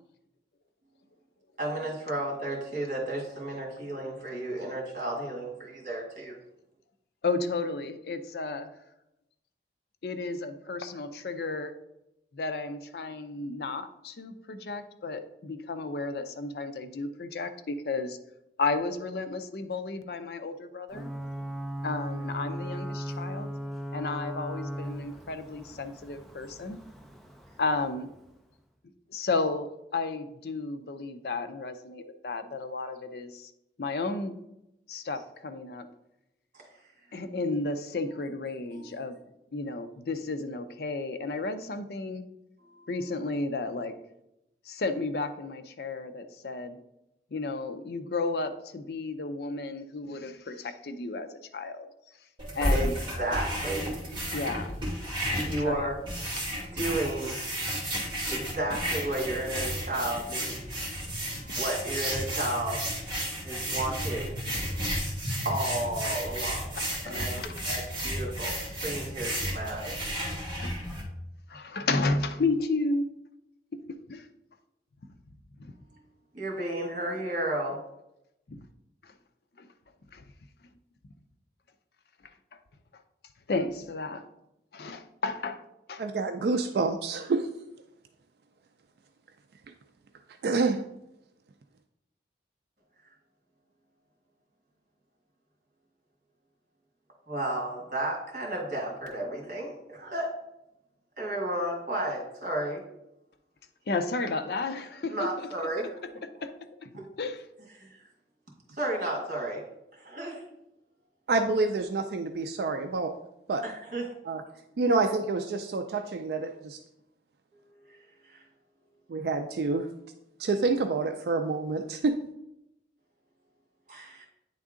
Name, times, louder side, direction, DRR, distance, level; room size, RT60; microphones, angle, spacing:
voice 1, 1.6-6.4 36.5-36.6 38.7-38.9 42.6-42.9 52.7-53.9 55.3-56.0 56.3-57.7 58.3-60.6 61.2-62.9 63.4-64.7 65.4-66.8 67.0-67.3 67.7-68.5 68.8-70.0 76.3-77.8 97.3-100.3 101.2-102.8 105.1-106.0 106.9-107.0 107.8-108.0 108.7-109.6 109.9-110.4 113.6-114.1 114.7-114.8 117.5-118.4 123.9-124.3, right 1 dB, 45° right, -2 dB, 1.9 m, -33 dB
voice 2, 7.2-8.7 10.0-11.7 12.3-18.2 18.6-21.1 21.8-23.5 23.9-26.8 27.6-28.1 29.1-33.5 33.8-34.4 34.9-35.9 37.1-39.2 39.5-42.2 42.9-43.9 44.7-46.8 47.3-51.9 52.5-53.0 54.3-54.8 55.6-55.9 61.3-61.5 64.4-64.5 66.8-67.6 70.6-70.7 71.5-73.1 73.7-74.3 75.6-75.7 78.5-78.7 79.0-79.1 79.6-79.7 80.1-80.2 83.5-84.3 84.7-85.6 85.9-86.0 103.9-105.5 105.8-105.9 106.4-106.5 106.8-107.5, left 3 dB, 60° left, 9 dB, 0.5 m, -33 dB
Ocean / Boat Water vehicle / Alarm, 20.9-28.5, equal, ahead, 0.5 m, -38 dB
sound 1, 52.4-71.0, equal, 25° right, 2.0 m, -33 dB
voice 3, 86.0-87.5 90.4-90.8 111.3-113.1 113.5-113.6 114.3-114.4 114.8-116.8 119.1-119.9 120.4-122.2, right 3 dB, 65° right, 6 dB, 0.4 m, -27 dB
8.8 x 3.6 x 3.7 m, 0.86 s
head